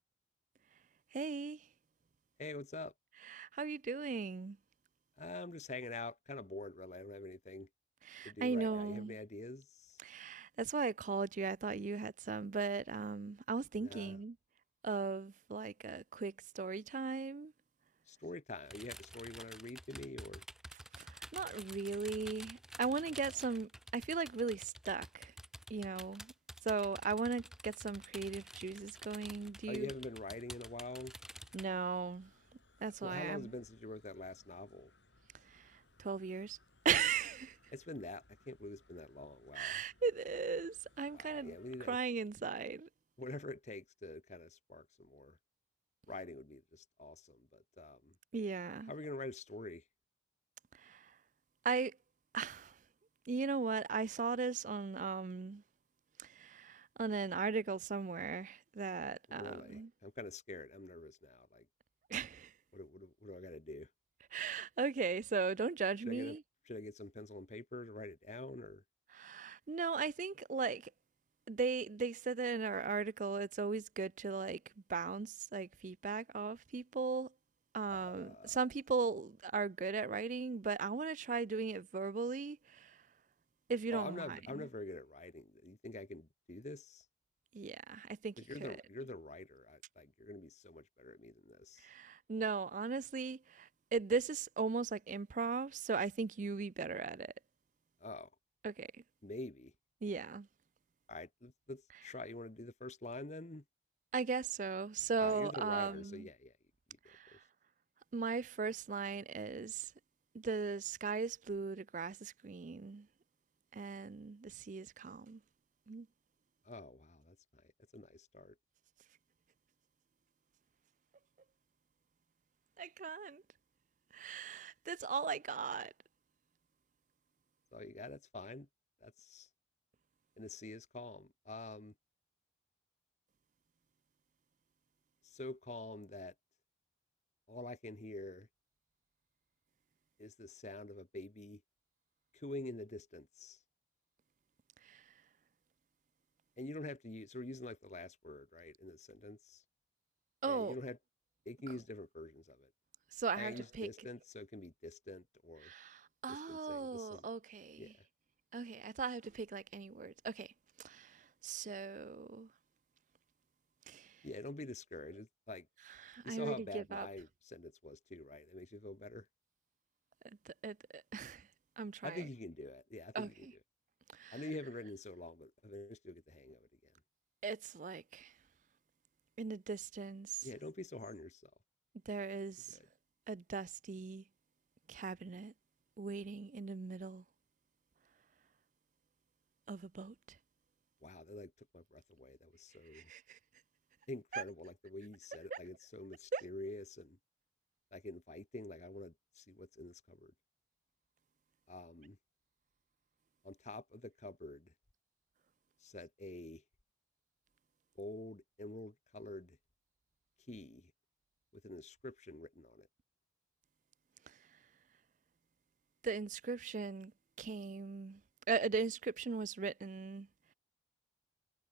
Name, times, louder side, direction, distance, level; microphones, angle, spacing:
voice 1, 1.1-1.7 3.3-4.6 8.1-9.2 10.0-14.4 14.8-17.5 20.9-25.3 25.7-26.3 26.6-29.9 31.5-32.3 32.8-33.5 35.4-36.6 36.8-37.6 39.5-41.6 41.9-42.9 48.3-48.9 50.7-51.2 51.6-52.0 52.3-52.8 53.3-55.6 56.2-59.9 62.1-62.5 64.3-66.4 69.1-70.9 71.5-74.6 74.9-77.3 77.7-83.0 83.7-84.7 87.5-88.3 88.6-88.8 91.8-97.3 98.6-98.9 100.0-100.5 104.1-106.3 107.1-107.4 108.1-109.9 110.3-113.1 113.7-115.4 115.9-116.1 122.8-123.4 124.1-125.9 144.8-145.0 150.4-150.8 153.1-153.9 155.6-157.9 158.5-160.5 160.8-162.5 163.9-164.2 166.0-167.1 170.5-171.5 171.8-172.3 173.1-173.3 174.1-174.4 177.4-178.3 179.4-180.5 182.1-182.8 183.3-184.2 184.9-185.5 186.0-187.2 189.7-190.4 192.9-193.4 194.3-194.4 195.5-195.6 196.3-196.4 214.3-214.4 216.0-217.1 217.4-218.2 218.5-220.3, right 5 dB, 40° right, 0.4 m, -38 dB
voice 2, 2.4-2.9 5.2-7.7 8.2-10.0 13.8-14.2 18.1-20.5 23.1-23.2 29.7-31.1 33.0-34.9 37.7-39.8 41.1-42.0 43.2-45.4 46.1-48.1 48.9-49.8 59.3-61.7 62.7-63.9 66.0-66.4 66.7-68.8 77.9-78.5 83.9-87.0 88.4-91.9 98.0-98.3 99.2-99.7 101.1-103.6 105.2-106.5 107.0-107.4 116.6-118.5 127.7-128.7 129.0-129.5 130.4-131.9 135.2-136.3 137.5-138.5 140.2-141.6 142.3-143.6 146.6-149.6 150.4-151.0 151.4-152.7 153.3-155.7 156.3-157.2 157.8-158.1 164.2-165.7 166.2-169.3 172.0-173.5 174.3-176.9 180.4-181.5 182.7-182.9 191.0-193.1 194.1-197.2 197.9-200.3 201.7-202.2 203.4-204.7 205.8-206.6 208.0-209.6 210.5-210.9 211.5-212.9, left 2 dB, 40° left, 1.2 m, -47 dB
sound 1, 18.7-31.6, right 1 dB, ahead, 1.0 m, -51 dB
sound 2, 27.9-42.0, left 2 dB, 70° left, 5.6 m, -68 dB
head